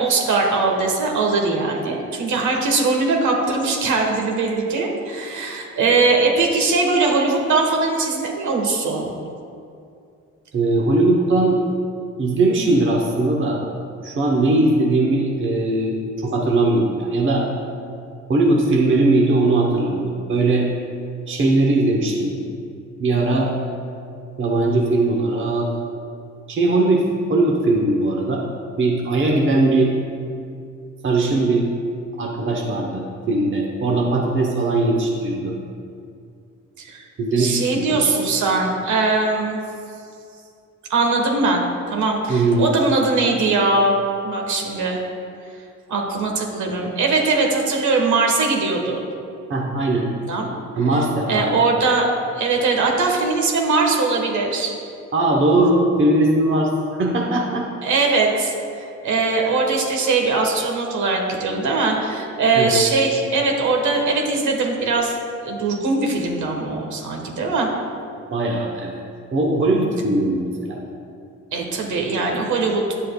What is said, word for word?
Oscar al dese alır yani. Çünkü herkes rolüne kaptırmış kendini belli ki. Ee, e peki şey böyle Hollywood'dan falan hiç izlemiyor musun? Ee, Hollywood'dan izlemişimdir aslında da şu an ne izlediğimi e, çok hatırlamıyorum. Yani. Ya da Hollywood filmleri miydi onu hatırlamıyorum. Böyle şeyleri izlemiştim. Bir ara yabancı film olarak şey Hollywood, Hollywood filmi bu arada. Bir Ay'a giden bir sarışın bir arkadaş vardı filmde. Orada patates falan yetiştiriyordu. İzlemiş Şey diyorsun sen, eee, anladım ben, tamam. O Hmm. adamın adı neydi ya? Bak şimdi, aklıma takılamıyorum. Evet evet hatırlıyorum, Mars'a gidiyordu. Heh, aynen. Tamam. Mars'ta. Eee, orada, evet evet, hatta filmin ismi Mars olabilir. Aa doğru. Filmin ismi Mars. Evet. Ee, orada işte şey bir astronot olarak gidiyordu değil mi? Ee, Evet. şey evet orada evet izledim. Biraz durgun bir filmdi ama o sanki değil mi? Bayağı evet. O Hollywood filmi mesela. E tabii yani Hollywood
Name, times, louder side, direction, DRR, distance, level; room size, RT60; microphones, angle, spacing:
voice 1, 0.0-9.1 36.8-37.0 37.4-39.6 40.9-43.9 44.2-45.0 45.9-49.0 50.3-50.5 51.3-52.1 52.4-54.7 57.8-65.1 65.4-67.7 71.5-72.9, right 3 dB, 70° right, 1 dB, 1.4 m, -20 dB
voice 2, 10.5-11.6 12.2-13.6 14.0-17.5 18.3-20.7 21.3-22.4 23.0-23.5 24.4-25.7 26.5-28.4 28.8-29.9 31.0-31.7 32.2-35.6 37.2-38.1 42.3-42.7 49.5-50.1 50.8-51.6 55.1-56.7 57.0-57.7 62.5-62.8 68.3-69.0 69.3-70.8, right 2 dB, 40° right, -1 dB, 0.9 m, -19 dB
10.0 x 7.3 x 2.3 m, 2.4 s
cardioid pair, 90°, 30 cm